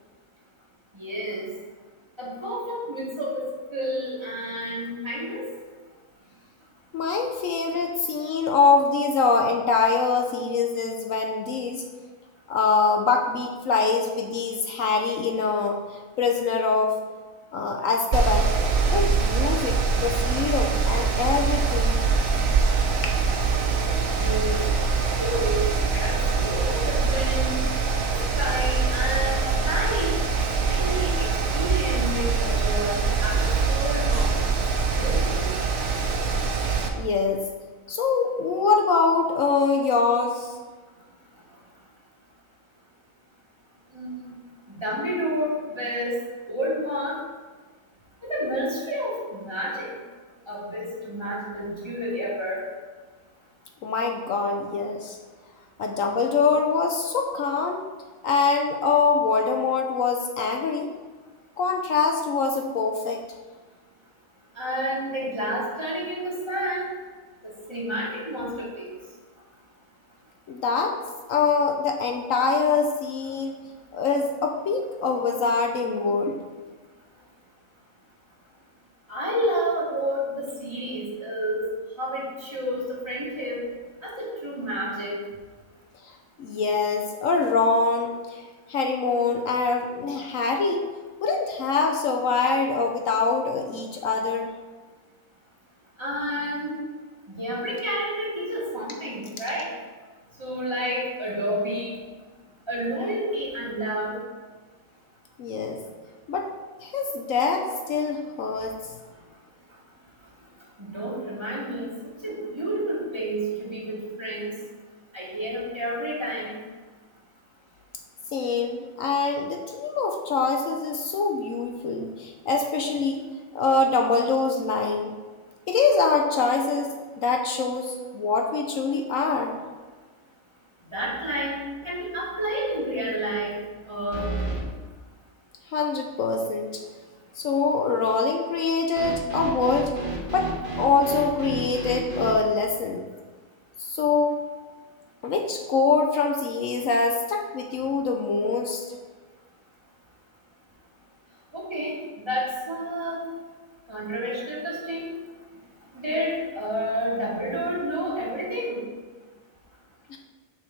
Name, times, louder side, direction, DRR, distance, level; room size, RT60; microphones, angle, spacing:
voice 1, 1.0-1.5 2.2-5.4 24.1-24.9 25.2-25.6 25.9-27.5 28.1-30.2 30.6-34.3 34.9-35.5 43.9-44.3 44.7-46.2 46.5-47.2 48.2-49.9 50.5-52.6 64.6-66.9 67.7-69.0 79.1-81.7 82.0-83.6 84.0-85.2 96.0-96.8 97.3-99.7 100.4-101.9 102.7-104.1 110.8-111.9 112.2-114.5 115.1-116.6 130.9-131.6 131.8-133.5 133.9-134.3 151.5-153.2 153.9-155.1 155.9-158.8, equal, 20° right, -6 dB, 2.3 m, -30 dB
voice 2, 6.9-11.8 12.5-15.8 16.2-17.0 17.5-18.5 18.8-22.0 23.0-23.2 37.0-37.4 37.9-40.5 53.8-55.2 55.8-57.9 58.2-60.9 61.6-63.2 70.5-71.0 71.3-73.5 73.9-76.4 86.4-88.4 88.7-90.9 91.2-94.5 105.4-105.8 106.3-106.5 106.8-108.8 118.3-123.2 123.5-125.1 125.7-126.9 127.2-129.6 135.7-136.8 137.4-139.9 140.3-143.1 143.8-144.4 145.2-148.8 160.1-160.2, left 4 dB, 70° left, 3 dB, 1.0 m, -24 dB
Mechanical fan, 18.1-36.9, right 4 dB, 55° right, 1.0 m, -23 dB
sound 1, 131.0-131.5 131.8-131.9 134.1-134.6 139.0-142.4, right 2 dB, 35° right, 1.8 m, -31 dB
6.9 x 6.2 x 4.5 m, 1.4 s
omnidirectional pair, 1.5 m